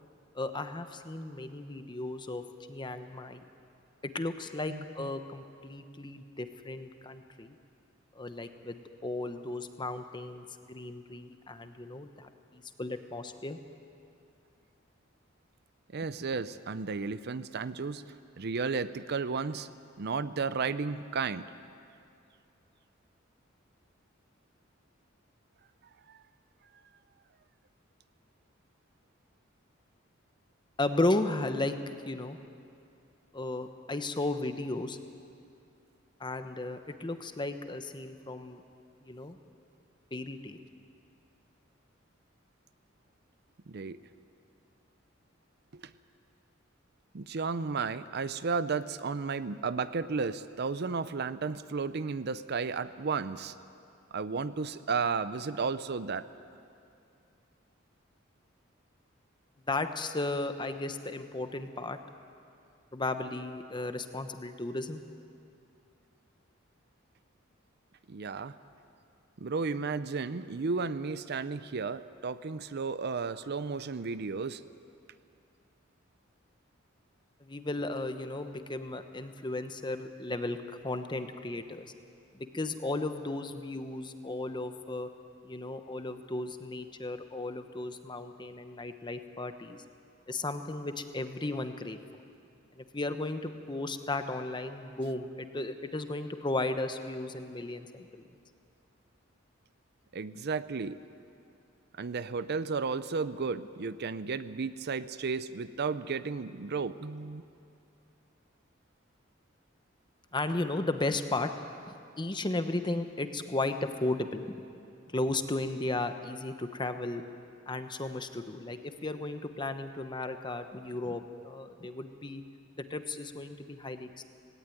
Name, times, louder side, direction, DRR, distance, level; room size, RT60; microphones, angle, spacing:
voice 1, 0.3-2.4 2.7-3.4 4.0-7.5 8.2-13.6 30.8-31.8 32.1-32.4 33.3-35.0 36.2-38.6 39.0-39.4 40.1-40.6 59.7-62.0 62.9-65.0 77.4-80.6 80.8-81.9 82.3-85.1 85.4-89.8 90.3-92.0 92.8-98.2 110.3-111.5 112.2-114.6 115.1-117.2 117.7-122.4 122.8-124.2, left 2 dB, 25° left, 8 dB, 1.0 m, -35 dB
voice 2, 15.9-19.7 20.0-21.4 26.1-26.2 43.7-44.0 45.7-45.9 47.1-53.5 54.1-56.2 68.1-68.5 69.4-74.6 100.1-101.0 102.0-107.4, right 4 dB, 55° right, 14 dB, 0.5 m, -33 dB
18.0 x 18.0 x 9.3 m, 2.5 s
head